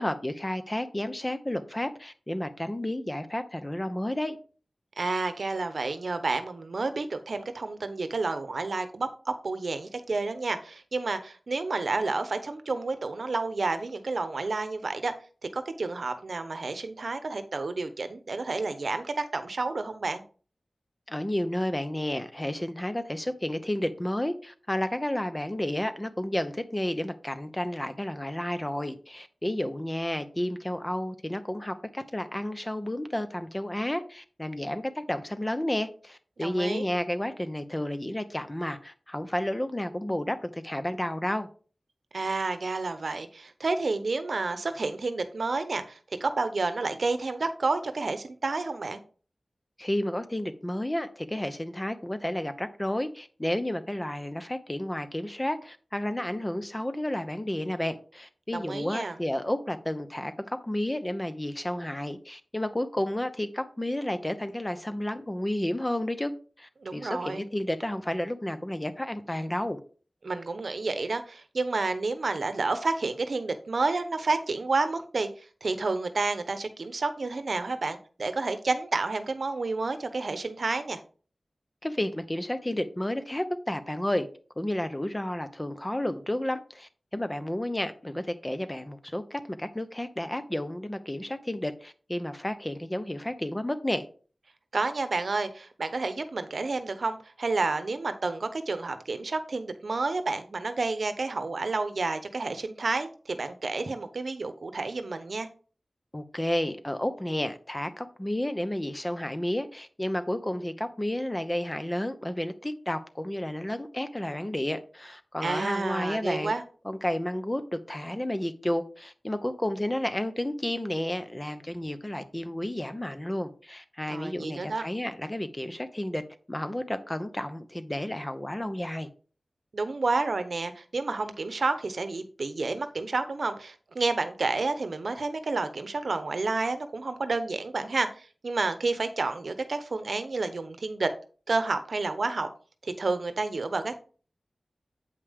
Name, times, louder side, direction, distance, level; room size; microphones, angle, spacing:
voice 1, 0.0-4.4 21.1-41.5 49.8-66.3 66.6-69.8 81.8-84.3 84.6-94.1 106.1-116.5 116.8-126.2 126.5-129.1, left 1 dB, 20° left, 0.8 m, -31 dB
voice 2, 5.0-15.1 15.5-20.2 36.4-36.9 42.1-49.0 58.5-59.2 66.8-67.4 70.2-75.3 75.6-81.0 94.7-105.5 115.4-116.6 124.1-124.8 129.7-141.1 141.5-142.5 142.8-143.9, right 3 dB, 80° right, 0.8 m, -30 dB
8.1 x 5.4 x 3.5 m
wide cardioid pair, 50°, 0 cm